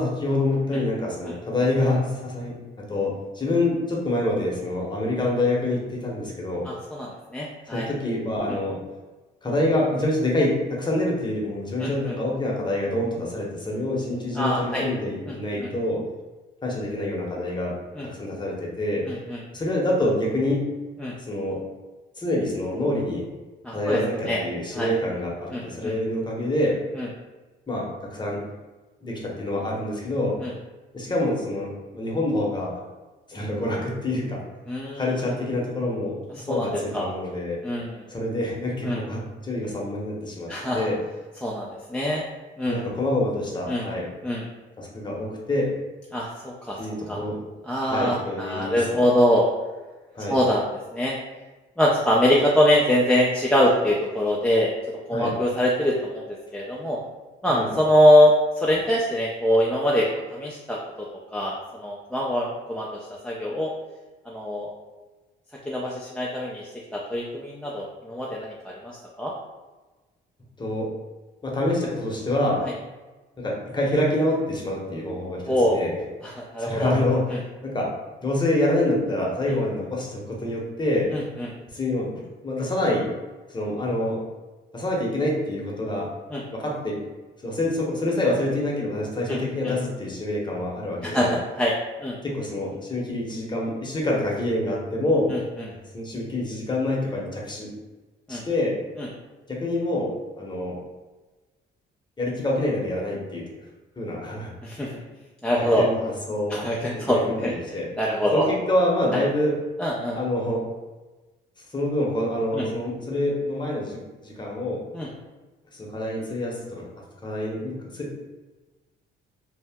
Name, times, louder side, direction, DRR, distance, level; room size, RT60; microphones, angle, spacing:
voice 1, 0.0-6.7 7.7-8.8 9.4-16.0 16.6-17.7 18.0-19.1 19.5-20.6 21.3-21.6 22.2-23.3 23.7-26.8 27.7-28.4 29.0-30.4 30.9-32.8 33.3-34.4 35.0-37.6 38.1-41.0 42.6-44.1 44.8-45.7 46.7-47.4 47.8-49.1 50.1-50.4 55.1-55.3 57.5-57.7 70.6-70.9 71.4-72.6 73.4-76.0 76.6-77.3 77.6-77.9 78.2-81.1 81.7-83.1 83.5-84.2 84.7-86.1 86.5-87.0 87.4-91.4 92.2-95.3 95.7-97.7 98.3-98.7 99.5-100.1 100.4-100.8 102.2-103.6 104.0-104.5 105.8-106.6 106.9-107.9 108.3-109.6 110.1-110.6 111.7-114.0 114.2-114.8 115.7-116.8 117.2-118.2, left 1 dB, 20° left, -3 dB, 0.9 m, -26 dB
voice 2, 6.7-7.9 11.8-12.2 14.4-14.9 15.3-15.4 18.0-18.1 19.1-19.4 21.0-21.2 23.6-24.4 24.7-24.9 25.5-25.9 27.0-27.1 30.4-30.5 34.7-35.2 36.5-37.1 37.6-38.0 38.8-39.0 40.5-40.9 41.4-42.2 42.6-42.8 43.7-43.9 44.2-44.5 46.1-46.8 47.1-47.2 47.7-49.5 50.3-51.1 51.8-57.0 57.4-62.9 63.2-63.7 64.3-64.7 65.7-69.3 72.6-72.7 75.4-75.8 76.2-76.9 77.3-77.4 81.1-81.5 86.3-86.4 89.3-89.7 91.0-91.7 92.0-92.2 95.3-95.4 98.3-98.4 99.0-99.1 104.6-104.9 105.4-105.9 106.5-107.5 108.0-108.5 109.1-109.2 109.8-110.2 112.5-112.7 114.9-115.1, equal, 5° left, -5 dB, 0.4 m, -23 dB
2.7 x 2.1 x 3.4 m, 1.2 s
cardioid pair, 90°, 20 cm